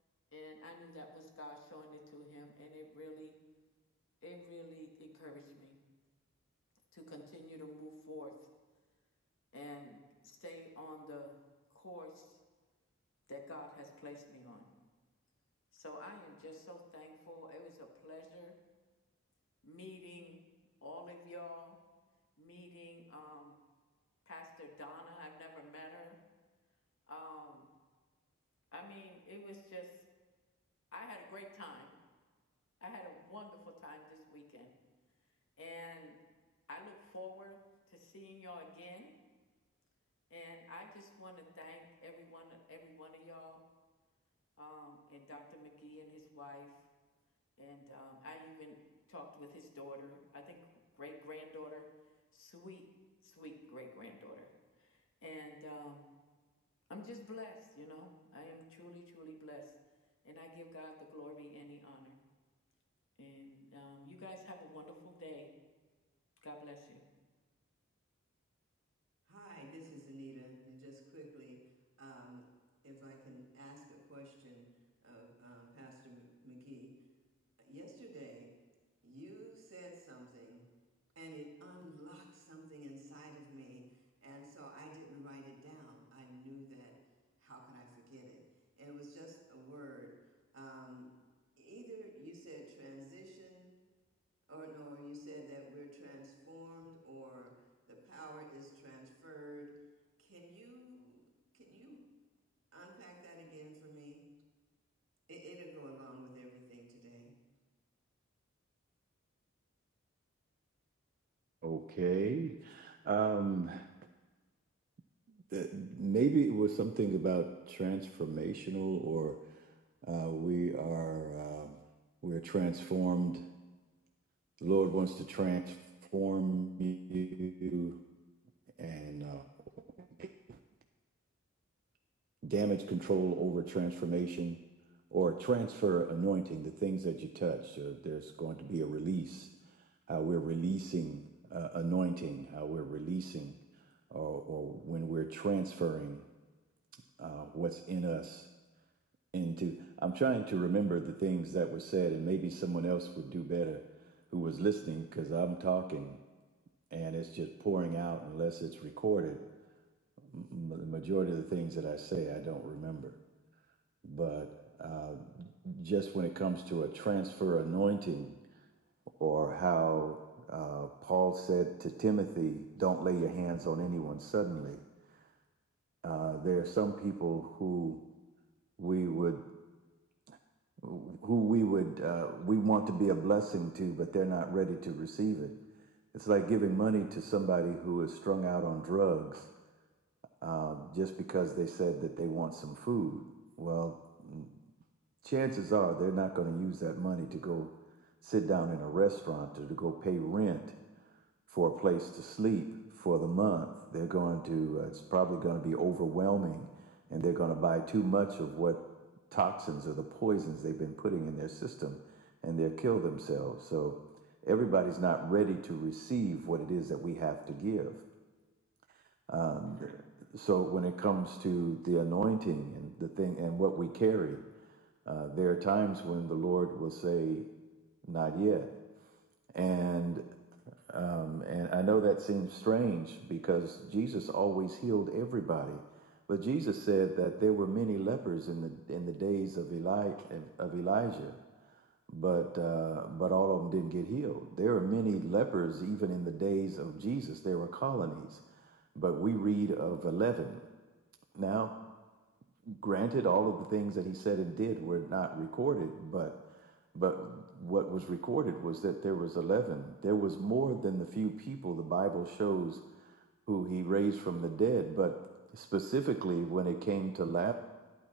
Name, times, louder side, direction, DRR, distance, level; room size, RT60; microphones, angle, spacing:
voice 1, 0.3-3.3 4.2-5.8 6.9-8.4 9.5-11.4 11.7-12.4 13.3-14.7 15.7-18.6 19.6-20.4 20.8-21.8 22.4-23.6 24.3-26.2 27.1-27.7 28.7-30.0 30.9-31.9 32.8-34.7 35.6-36.1 36.7-37.6 37.9-39.1 40.3-43.6 44.6-46.8 47.6-48.8 49.1-50.6 50.9-51.9 52.3-52.9 53.2-54.5 54.8-56.0 56.9-59.7 60.2-62.2 63.2-65.5 66.4-67.0, left 1 dB, 75° left, 3 dB, 1.3 m, -50 dB
voice 2, 69.3-71.6 72.0-72.5 72.8-74.7 75.0-77.0 77.6-78.5 79.0-80.7 81.2-87.0 87.4-88.4 88.8-90.2 90.5-91.1 91.6-93.7 94.5-97.6 97.9-99.7 100.2-101.3 101.5-102.0 102.7-104.3 105.3-107.4 219.5-220.2, right 1 dB, 75° right, 1 dB, 1.9 m, -52 dB
voice 3, 111.6-113.9 115.5-119.4 120.1-121.8 122.2-123.5 124.6-125.8 126.1-128.0 128.8-129.4 130.0-130.6 132.4-134.6 135.1-139.5 140.1-141.2 141.5-143.6 144.1-146.3 147.2-148.5 149.3-153.8 154.3-156.2 156.9-159.4 160.3-163.1 164.0-164.5 164.8-168.3 169.2-170.2 170.5-174.8 176.0-178.0 178.8-179.4 180.3-180.4 180.8-185.5 186.1-189.5 190.4-193.2 193.6-194.0 194.2-194.5 195.2-197.7 198.2-200.6 201.5-208.8 209.3-212.0 212.4-214.0 214.4-218.0 219.3-220.0 220.3-224.4 225.1-227.5 228.1-228.7 229.5-230.3 230.9-241.4 242.1-248.4 248.7-250.6 251.3-251.7 252.7-256.3 256.9-263.1 263.5-265.2 265.5-267.5, right 5 dB, 45° right, 7 dB, 0.3 m, -33 dB
12.0 x 8.7 x 4.2 m, 1.3 s
head